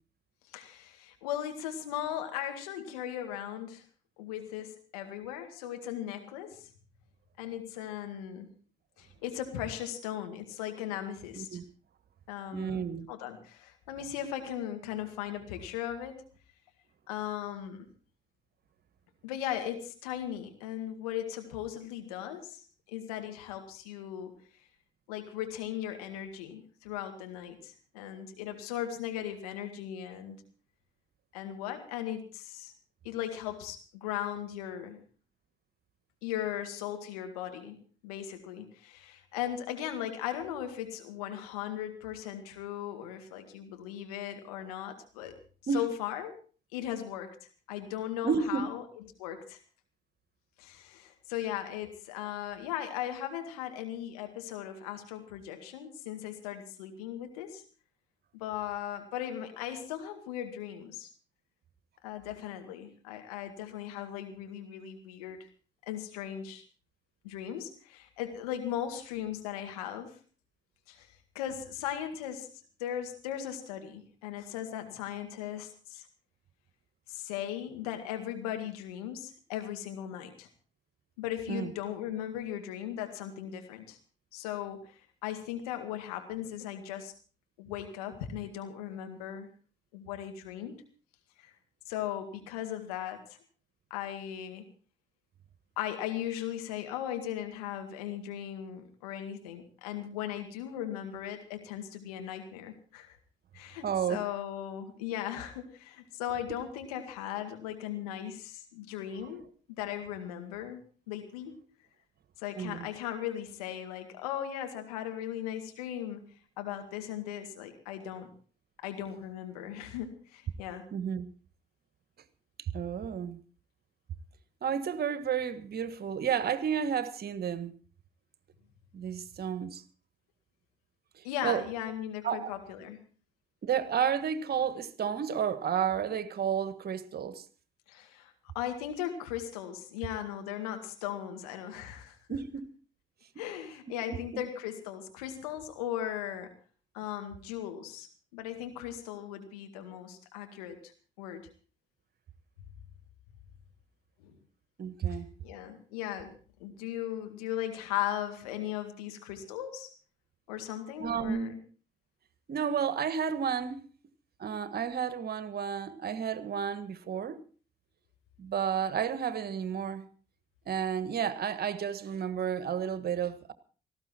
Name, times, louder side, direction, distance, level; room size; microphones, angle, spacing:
voice 1, 0.5-3.8 4.2-6.7 7.4-8.5 9.0-11.6 12.3-16.2 17.1-17.9 19.2-22.6 22.9-24.4 25.1-30.4 31.3-32.7 33.0-35.0 36.2-45.4 45.7-46.3 46.7-48.8 49.2-49.6 50.6-57.6 58.3-61.1 62.0-65.5 65.9-66.6 67.2-70.2 70.9-72.5 72.8-76.1 77.1-80.5 81.2-84.0 84.3-87.1 87.6-89.5 89.9-90.7 91.4-91.5 91.9-93.4 93.9-94.7 95.8-103.2 103.5-109.4 109.7-110.8 111.1-111.6 112.4-118.3 118.8-120.9 131.2-133.0 137.9-142.2 143.4-146.5 146.9-150.9 151.2-151.5 154.2-154.3 155.4-159.9 160.5-161.6, left 11 dB, 85° left, 2.0 m, -38 dB
voice 2, 12.5-13.1 45.7-45.8 48.2-48.7 81.5-81.7 103.8-104.2 112.5-112.9 120.9-121.2 122.7-123.4 124.6-127.7 128.9-129.8 131.2-131.6 132.2-132.5 133.6-137.4 142.3-142.7 144.1-144.2 154.8-155.3 161.0-161.6 162.5-163.8 164.4-167.4 168.4-170.1 170.7-173.5, right 7 dB, 55° right, 1.6 m, -31 dB
18.0 x 15.5 x 4.4 m
hypercardioid pair, 40°, 19 cm